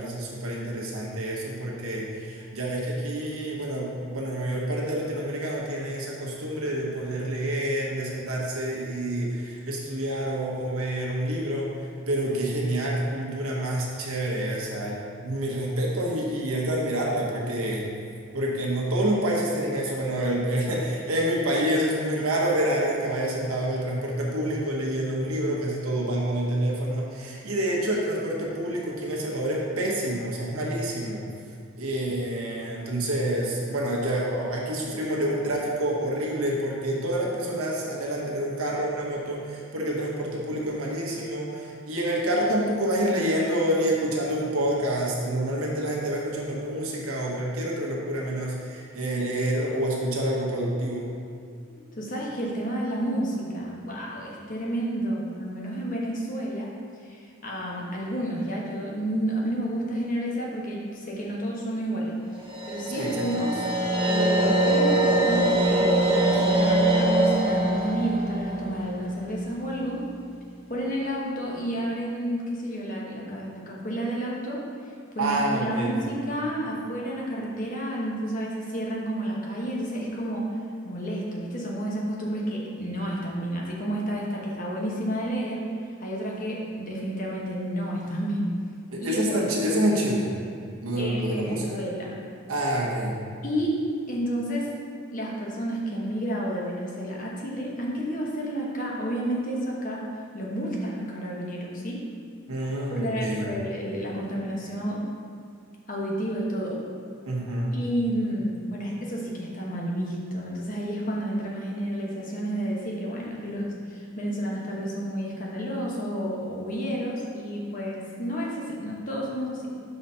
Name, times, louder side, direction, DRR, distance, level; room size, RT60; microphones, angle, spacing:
voice 1, 0.0-11.7 12.1-15.0 15.2-17.9 18.3-31.2 31.8-51.1 62.9-63.1 75.2-76.0 88.9-90.3 90.8-91.8 92.5-93.1 102.5-103.5 107.3-107.7, right 1 dB, 85° right, -3 dB, 1.2 m, -27 dB
voice 2, 51.7-56.7 57.0-62.1 62.7-63.7 64.0-70.0 70.7-74.6 75.1-80.5 80.8-85.6 86.0-88.5 89.0-89.4 91.0-92.2 93.4-93.8 94.1-94.7 95.1-100.0 100.3-102.0 102.9-105.1 105.9-106.8 107.7-119.7, equal, 40° left, -3 dB, 1.1 m, -30 dB
sound 1, 62.4-69.5, right 1 dB, 25° right, 1.4 m, -23 dB
5.7 x 4.1 x 5.6 m, 2.3 s
head